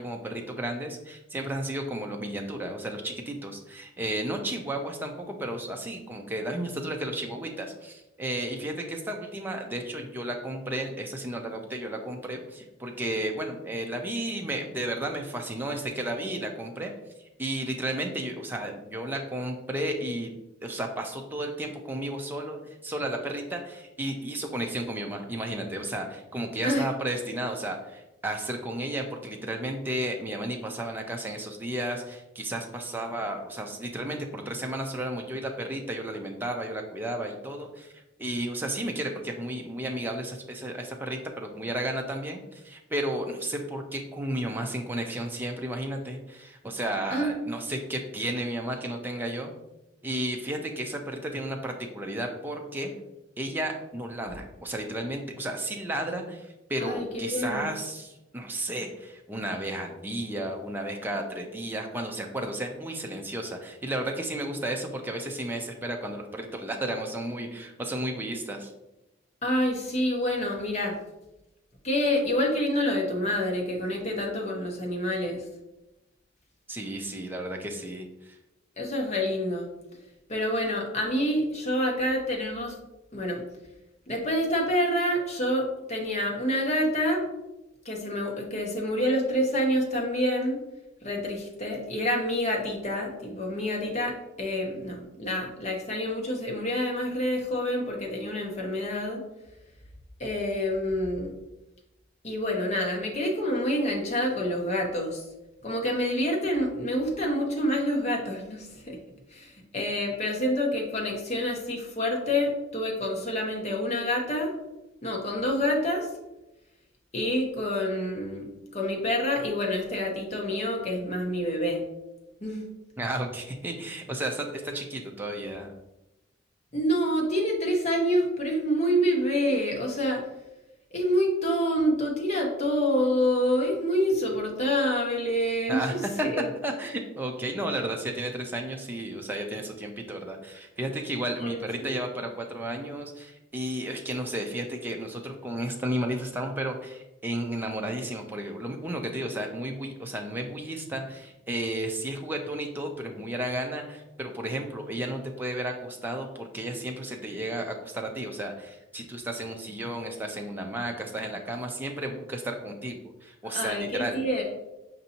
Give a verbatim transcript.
como perritos grandes, siempre han sido como los miniaturas, o sea, los chiquititos. Eh, no chihuahuas tampoco, pero así, como que de la misma estatura que los chihuahuitas. Eh, y fíjate que esta última, de hecho, yo la compré, esta sí no la adopté, yo la compré, porque, bueno, eh, la vi, y me, de verdad me fascinó desde que la vi y la compré. Y literalmente, yo, o sea, yo la compré y, o sea, pasó todo el tiempo conmigo solo, sola la perrita, y hizo conexión con mi mamá, imagínate, o sea, como que ya estaba predestinado, o sea a hacer con ella, porque literalmente mi mamá ni pasaba en la casa en esos días, quizás pasaba, o sea, literalmente por tres semanas solo éramos yo y la perrita, yo la alimentaba, yo la cuidaba y todo, y, o sea, sí me quiere porque es muy, muy amigable esa, esa, esa perrita, pero muy haragana también, pero no sé por qué con mi mamá sin conexión siempre, imagínate, o sea, no sé qué tiene mi mamá que no tenga yo, y fíjate que esa perrita tiene una particularidad porque ella no ladra, o sea, literalmente, o sea, sí ladra, Ay, pero qué lindo. quizás no sé, una vez al día, una vez cada tres días, cuando se acuerda, o sea, es muy silenciosa. Y la verdad que sí me gusta eso porque a veces sí me desespera cuando los perritos ladran o son muy, o son muy bullistas. Ay, sí, bueno, mira, qué, igual que lindo lo de tu madre, que conecte tanto con los animales. Sí, sí, la verdad que sí. Eso es re lindo. Pero bueno, a mí, yo acá tenemos, bueno, después de esta perra, yo tenía una gata que se, me, que se murió a los tres años también, re triste, y era mi gatita, tipo, mi gatita, eh, no, la, la extraño mucho, se murió además re de joven porque tenía una enfermedad. Eh, y bueno, nada, me quedé como muy enganchada con los gatos. Como que me divierten, me gustan mucho más los gatos, no sé. Eh, pero siento que conexión así fuerte tuve con solamente una gata, no, con dos gatas y con, con mi perra y bueno, este gatito mío que es más mi bebé. Ah, ok. O sea, está, está chiquito todavía. No, tiene tres años, pero es muy bebé. O sea, es muy tonto, tira todo, es muy insoportable. Yo Ah, sé. ok, no, la verdad, sí, ya tiene tres años y, o sea, ya tiene su tiempito, ¿verdad? Fíjate que igual mi perrita ya va para cuatro años y es que no sé, fíjate que nosotros con esta animalita estamos, pero en- enamoradísimos, porque lo- uno que te digo, o sea, muy, bui- o sea, no es bullista, eh, sí es juguetón y todo, pero es muy haragana, pero por ejemplo, ella no te puede ver acostado porque ella siempre se te llega a acostar a ti, o sea, si tú estás en un sillón, estás en una hamaca, estás en la cama, siempre busca estar contigo, o sea, Ay, qué literal. tiene.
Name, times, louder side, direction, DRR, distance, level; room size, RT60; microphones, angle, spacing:
voice 1, 0.0-16.9 17.4-20.3 20.6-37.9 38.2-49.5 50.0-52.9 53.4-68.7 76.7-78.4 123.0-125.7 135.7-136.3 136.6-164.2, right 1 dB, 10° right, 2 dB, 0.4 m, -33 dB
voice 2, 56.8-57.7 69.4-71.0 71.8-75.4 78.8-79.7 80.3-82.7 83.1-83.4 84.1-87.3 87.8-90.6 91.0-99.2 100.2-101.3 102.2-105.2 105.6-109.0 109.3-114.5 115.0-116.1 117.1-118.5 118.7-121.8 122.4-122.6 126.7-130.2 130.9-136.5 141.4-142.0 163.4-164.4, equal, 35° left, 0 dB, 0.8 m, -27 dB
5.2 x 2.6 x 2.8 m, 0.96 s
head